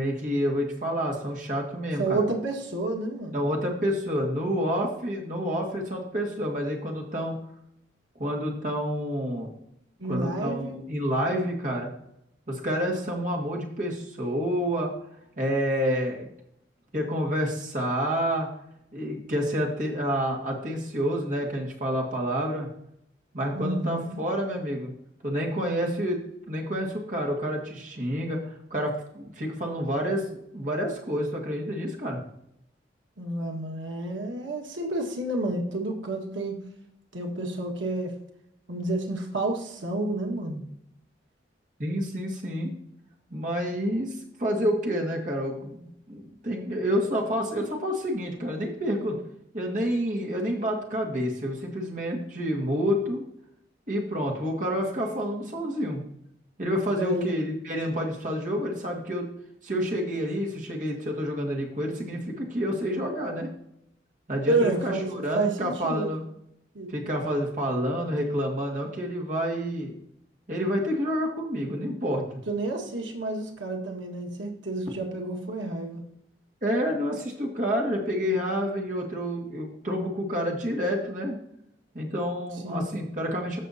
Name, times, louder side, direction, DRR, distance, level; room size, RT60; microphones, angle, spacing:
voice 1, 0.0-2.3 3.3-7.3 8.2-9.5 10.1-11.9 12.5-14.9 15.4-16.3 16.9-18.5 18.9-22.7 23.3-24.9 25.2-26.2 26.5-30.2 30.5-32.2 41.8-42.7 43.3-49.2 49.5-53.2 53.9-56.0 56.6-59.3 59.6-63.5 64.3-66.2 66.9-70.0 70.5-72.2 76.6-81.4 81.9-83.6, equal, 45° right, -1 dB, 1.9 m, -28 dB
voice 2, 2.0-3.4 10.0-10.8 23.5-24.2 33.2-36.6 37.1-38.1 38.7-40.7 57.0-57.2 64.5-66.1 66.8-66.9 72.5-76.0 82.6-82.8, right 2 dB, 90° right, 2 dB, 1.7 m, -30 dB
14.5 x 6.1 x 2.8 m, 0.77 s
head